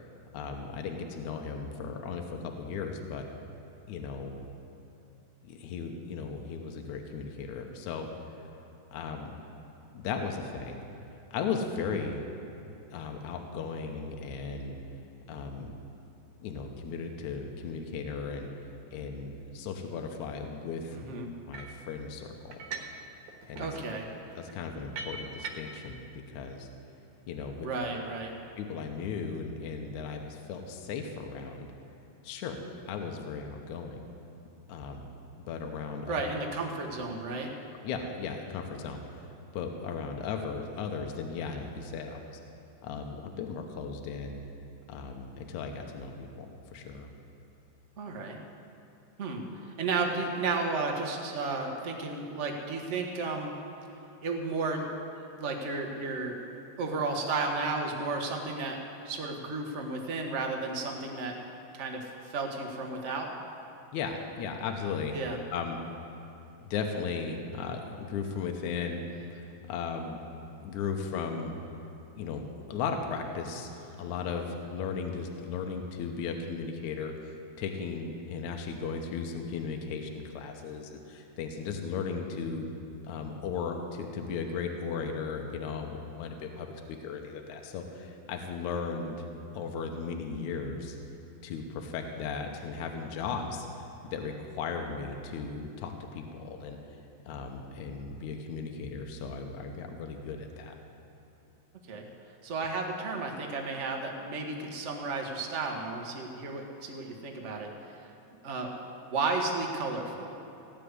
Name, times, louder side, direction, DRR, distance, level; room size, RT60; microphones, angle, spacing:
voice 1, 0.3-3.3 3.9-4.4 5.4-8.1 8.9-9.3 9.9-10.8 11.3-12.2 12.9-14.8 15.3-15.8 16.4-18.5 18.9-21.0 21.5-22.3 23.5-23.7 24.4-26.7 27.3-27.7 28.6-31.7 32.2-34.0 34.7-35.1 35.4-36.2 37.8-39.0 39.5-42.4 42.8-44.4 44.9-46.5 46.7-47.1 63.9-65.2 65.5-65.8 66.7-69.4 69.7-70.2 70.6-71.5 72.2-82.7 83.1-86.7 87.0-89.2 89.5-91.0 91.4-93.7 94.1-96.8 97.3-100.7, left 5 dB, 75° left, 3 dB, 2.4 m, -36 dB
voice 2, 20.9-21.3 23.6-24.1 27.6-28.3 36.1-37.5 48.0-48.4 49.2-49.4 49.8-53.5 54.2-54.8 55.4-56.3 56.8-58.8 59.0-61.4 61.7-63.3 65.1-65.4 101.9-102.0 102.4-107.7 108.0-108.1 108.4-108.7 109.1-110.3, right 3 dB, 40° right, 2 dB, 1.0 m, -33 dB
sound 1, 21.5-21.8 22.5-23.0 23.3-25.9, right 4 dB, 80° right, 2.7 m, -42 dB
16.0 x 7.5 x 9.7 m, 2.9 s
omnidirectional pair, 3.5 m